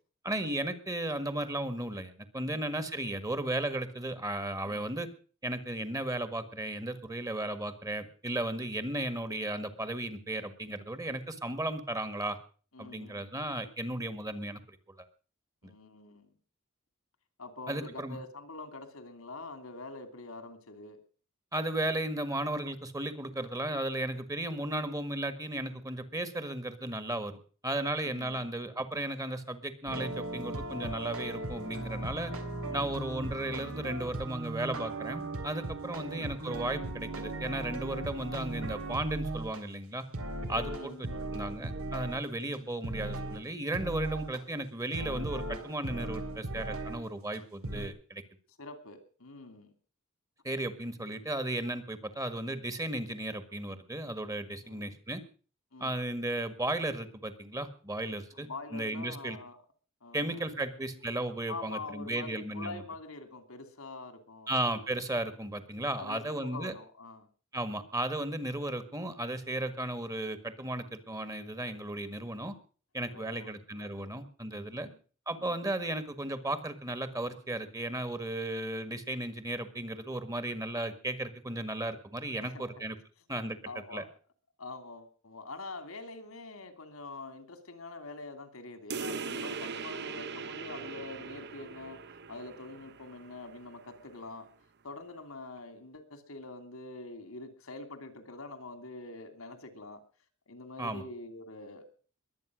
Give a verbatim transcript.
ஆனா எனக்கு அந்த மாரிலாம் ஒண்ணும் இல்ல. எனக்கு வந்து என்னன்னா, சரி ஏதோ ஒரு வேலை கிடைச்சது. அ அவன் வந்து எனக்கு என்ன வேலை பார்க்குறேன், எந்த துறையில வேலை பார்க்குறேன், இல்ல வந்து என்ன என்னுடைய அந்த பதவியின் பெயர் அப்படிங்கிறத விட எனக்கு சம்பளம் தராங்களா? ம். அப்படிங்கிறது தான் என்னுடைய முதன்மையான குறிக்கோளா இருக்கு. ம். ம். அப்போ உங்களுக்கு அந்த அதுக்கப்புறம் சம்பளம் கிடைச்சதுங்களா? அங்க வேலை எப்படி ஆரம்பிச்சது? அது வேலை இந்த மாணவர்களுக்கு சொல்லிக் குடுக்கறதுல, அதில எனக்கு பெரிய முன் அனுபவம் இல்லாட்டியும் எனக்கு கொஞ்சம் பேசுறதுங்கிறது நல்லா வரும். அதனால என்னால ம். அந்த அப்புறம் எனக்கு அந்த சப்ஜெக்ட் நாலேட்ஜ் அப்படிங்கிறது கொஞ்சம் நல்லாவே இருக்கும் அப்படிங்கிறனால, நான் ஒரு ஒன்றரைலிருந்து இரண்டு வருடம் அங்க வேலை பார்க்குறேன். அதுக்கப்புறம் வந்து எனக்கு ஒரு வாய்ப்பு கிடைக்குது. ஏன்னா இரண்டு வருடம் வந்து அங்க இந்த பாண்டுன்னு சொல்லுவாங்க இல்லைங்களா? அது போட்டு ம். வச்சிருந்தாங்க. அதனால வெளிய போக முடியாத சூழ்நிலை. இரண்டு வருடம் கழித்து எனக்கு வெளியில வந்து ஒரு கட்டுமான நிறுவனத்தில சேரக்கான ஒரு வாய்ப்பு வந்து கிடைக்குது. சிறப்பு. ம். சரி அப்படின்னு சொல்லிட்டு, அது என்னன்னு போய் பார்த்தா, அது வந்து டிசைன் என்ஜினியர் அப்படின்னு வருது. அதோட ம். டெசிக்னேஷனு. அது ம். இந்த பாய்லர் இருக்கு பார்த்தீங்களா? பாய்லர்ஸு இந்த பாய்லர்னா இண்டஸ்ட்ரியல் ஆ கெமிக்கல் ஃபேக்டரிஸ்லலாம் உபயோகிப்பாங்க ஆமா. தெரியும். ஒரு மாரி வேதியியல் குழாய் மின்னணுகள். மாதிரி இருக்கும். பெருசா இருக்கும். ஆ பெருசா இருக்கும் பார்த்தீங்களா? அதுல அத புகை வந்து வரும். ஆ. ஆமா. அத வந்து நிறுவறக்கும், அத செய்றக்கான ஒரு கட்டுமானத்திற்கான இதுதான் எங்களுடைய நிறுவனம். எனக்கு வேலை ஓ! கிடைச்ச நிறுவனம், அந்த இதுல. அப்ப வந்து அது எனக்கு கொஞ்சம் பார்க்கறக்கு நல்லா கவர்ச்சியா இருக்கு. ஏன்னா, ஒரு டிசைன் என்ஜினியர் அப்படிங்கிறது ஒரு மாரி நல்லா கேட்கறக்கு கொஞ்சம் நல்லா இருக்க மாரி எனக்கு ஒரு நெனைப்பு அந்த ஆமா. கட்டத்துல. ஆமா, ஆமா. ஆனா வேலையுமே கொஞ்சம் இன்ட்ரஸ்டிங்கான வேலையா தான் தெரியுது. ஏன்னா, நீங்க ஒரு கட்டுமானத்துல இருக்கும்போது, அதுல இயற்கை என்ன? அதுல தொழில்நுட்பம் என்ன? அப்படின்னு நம்ம கத்துக்கலாம். தொடர்ந்து நம்ம இண்டஸ்ட்ரியில வந்து இரு செயல்பட்டுட்டு இருக்கிறதா நம்ம வந்து நெனச்சுக்கலாம். இந்த மாதிரி ஆமா. ஒரு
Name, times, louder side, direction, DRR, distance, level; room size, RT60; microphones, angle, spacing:
voice 1, 0.2-5.1 5.4-12.4 12.8-15.0 17.7-18.2 21.5-32.3 32.7-40.0 40.5-48.2 50.4-55.2 55.8-59.4 60.1-62.8 64.5-66.7 67.5-72.5 72.9-74.9 75.3-82.9 83.3-83.6 83.9-84.0 100.8-101.0, right 1 dB, 15° right, 11 dB, 1.7 m, -35 dB
voice 2, 12.7-13.3 15.6-16.3 17.4-21.0 28.0-28.5 32.7-32.9 36.0-36.4 40.7-41.4 42.4-42.7 48.6-49.7 54.6-54.8 55.7-56.0 58.3-59.6 60.0-60.7 61.5-64.5 66.0-67.3 73.1-73.5 74.0-74.1 74.7-75.0 75.4-75.6 82.4-82.9 83.7-84.1 84.6-94.5 94.8-100.0 100.5-101.8, left 3 dB, 90° left, 10 dB, 2.9 m, -45 dB
sound 1, 29.9-39.6 40.1-42.2 42.5-42.6 42.8-43.4 43.7-44.4 44.9-47.0 47.3-47.4 47.6-47.9, right 2 dB, 85° right, 3.0 m, -37 dB
sound 2, 88.9-93.9, right 5 dB, 55° right, 0.8 m, -40 dB
22.0 x 9.0 x 6.3 m, 0.41 s
head